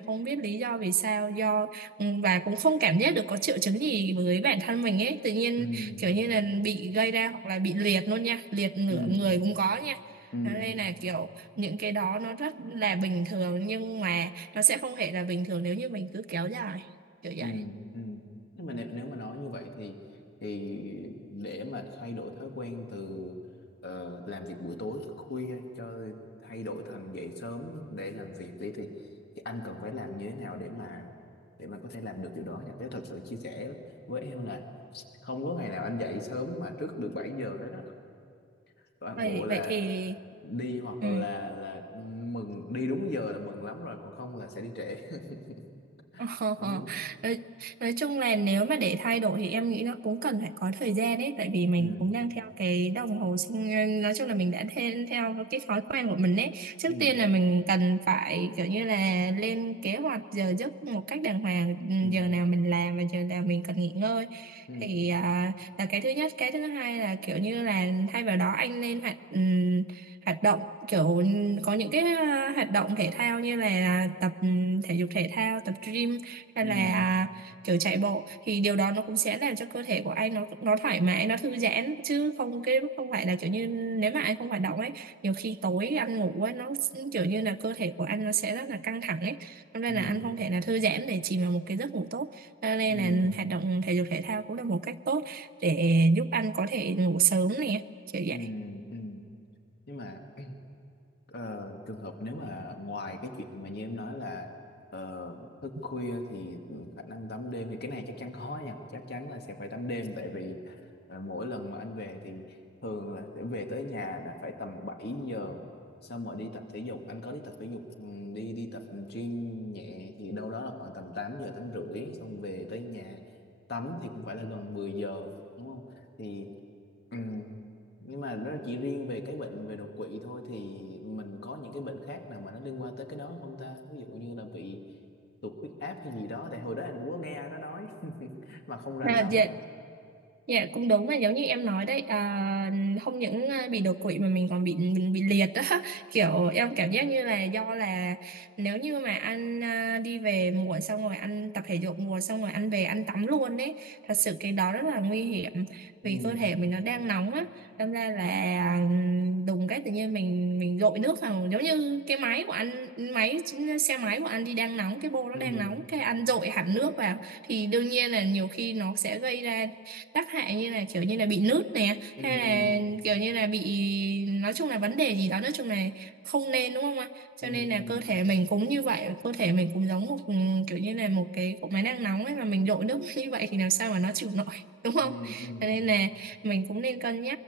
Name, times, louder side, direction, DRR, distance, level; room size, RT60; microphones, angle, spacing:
voice 1, 0.0-10.0 10.4-16.9 17.2-17.6 39.2-40.1 41.0-41.2 46.2-97.8 98.1-98.5 139.0-139.5 140.5-187.4, right 4 dB, 50° right, 14 dB, 0.5 m, -28 dB
voice 2, 5.6-6.1 8.9-9.2 10.3-10.7 17.4-18.2 18.6-20.0 20.4-23.4 23.8-26.1 26.4-28.9 29.4-31.2 31.6-33.8 34.1-34.6 34.9-37.9 39.0-39.8 40.4-45.6 46.1-46.3 46.6-46.9 51.8-52.1 56.9-57.1 62.0-62.4 64.7-65.0 76.6-77.0 89.9-90.4 92.9-93.4 98.3-99.2 99.9-100.6 101.3-104.5 104.9-110.8 111.1-112.6 112.8-115.6 116.0-123.2 123.7-125.9 126.2-126.5 127.1-127.5 128.0-134.8 135.4-139.5 156.0-156.5 165.3-165.8 172.2-172.8 177.4-178.0 185.0-185.8, left 1 dB, 55° left, 5 dB, 2.2 m, -37 dB
24.5 x 23.0 x 8.1 m, 2.3 s
head